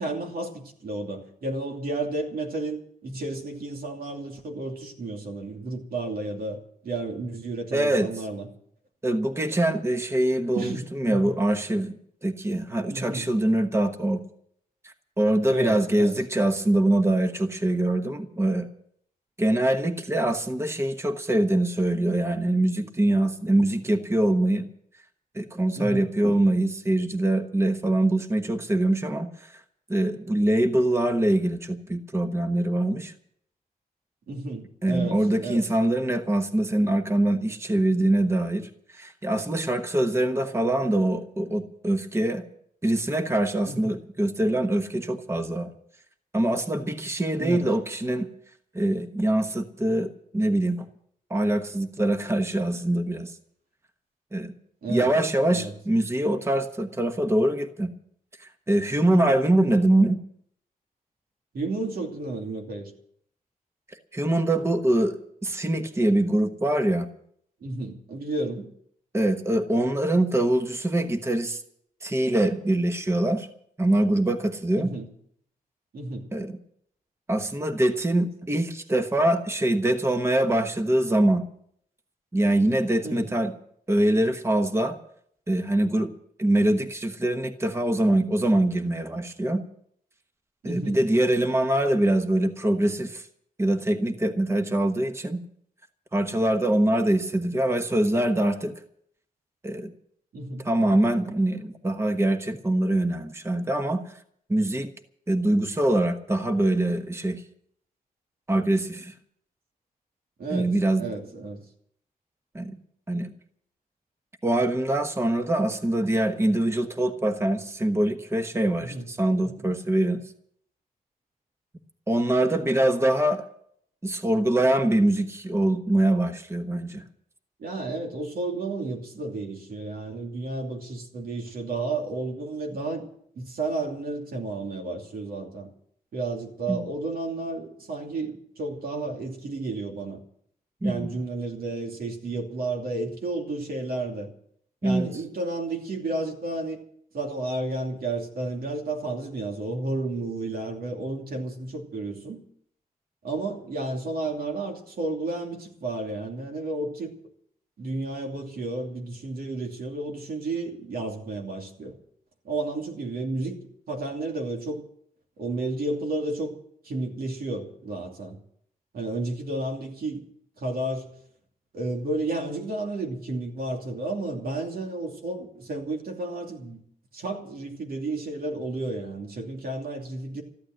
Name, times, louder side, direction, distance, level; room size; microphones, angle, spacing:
voice 1, 0.0-8.5 10.5-11.3 12.9-13.3 15.5-16.2 25.8-26.1 34.3-35.6 43.7-44.0 47.4-47.7 54.8-55.1 55.5-55.7 61.5-62.9 67.6-68.7 74.7-75.1 75.9-76.3 83.0-83.3 90.6-91.0 100.3-100.7 110.4-111.6 118.8-119.1 119.4-119.5 127.6-133.1 133.4-135.7 136.1-140.2 140.8-144.3 144.8-146.8 147.1-152.4 153.2-157.1 157.8-162.0 162.4-163.6 163.9-164.8 165.4-166.6 166.8-168.4 168.9-170.2 170.6-171.1 171.7-176.8 177.1-180.4, right 2 dB, 85° right, 2.7 m, -32 dB
voice 2, 7.7-8.1 9.0-12.0 12.2-14.2 14.8-18.7 19.4-24.7 25.3-29.5 29.9-33.1 34.8-42.4 42.8-45.7 46.3-48.3 48.7-50.9 51.3-53.3 54.3-54.5 54.9-57.9 58.4-60.2 64.1-67.1 69.1-71.6 72.0-73.5 73.8-74.9 76.3-76.6 77.3-81.4 82.3-83.5 83.9-85.0 85.5-86.1 86.4-89.6 90.6-93.3 93.6-95.4 96.1-98.7 99.6-99.9 100.6-104.1 104.5-104.9 105.3-107.4 108.5-109.1 110.5-111.1 112.5-112.8 113.1-113.3 114.4-120.2 122.1-123.4 124.0-127.0 136.7-136.9 140.8-141.1 144.8-145.1, right 1 dB, 15° right, 1.2 m, -24 dB
14.0 x 12.0 x 7.7 m
wide cardioid pair, 130°, 15 cm